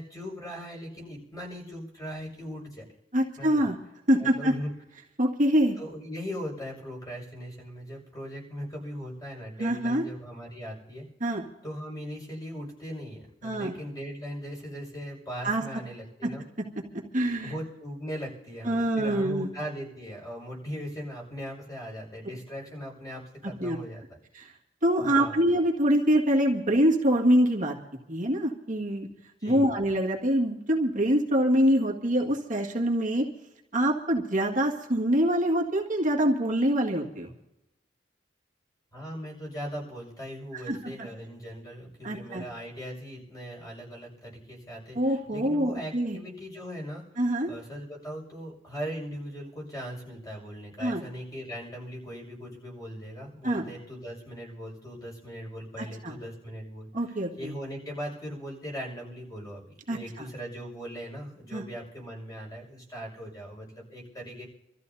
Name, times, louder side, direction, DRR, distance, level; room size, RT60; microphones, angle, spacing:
voice 1, 0.0-2.8 3.4-3.7 4.2-4.7 5.8-11.1 11.6-16.4 17.4-24.0 24.4-24.5 25.0-25.4 29.4-29.7 38.9-47.2 47.5-64.5, equal, 20° left, -2 dB, 5.8 m, -39 dB
voice 2, 3.1-3.8 4.1-4.5 5.2-5.8 9.6-10.0 11.2-11.4 13.4-13.7 15.4-15.6 16.2-16.3 16.9-17.5 18.6-19.5 23.6-23.8 24.3-24.5 24.8-27.7 28.1-29.1 29.4-33.3 33.7-37.3 40.5-41.1 42.0-42.5 45.0-46.2 47.2-47.5 50.8-51.0 53.4-53.6 55.8-56.1 56.9-57.5 59.9-60.3 61.5-61.6, equal, 45° right, -1 dB, 2.1 m, -25 dB
27.0 x 14.0 x 2.8 m, 0.94 s
head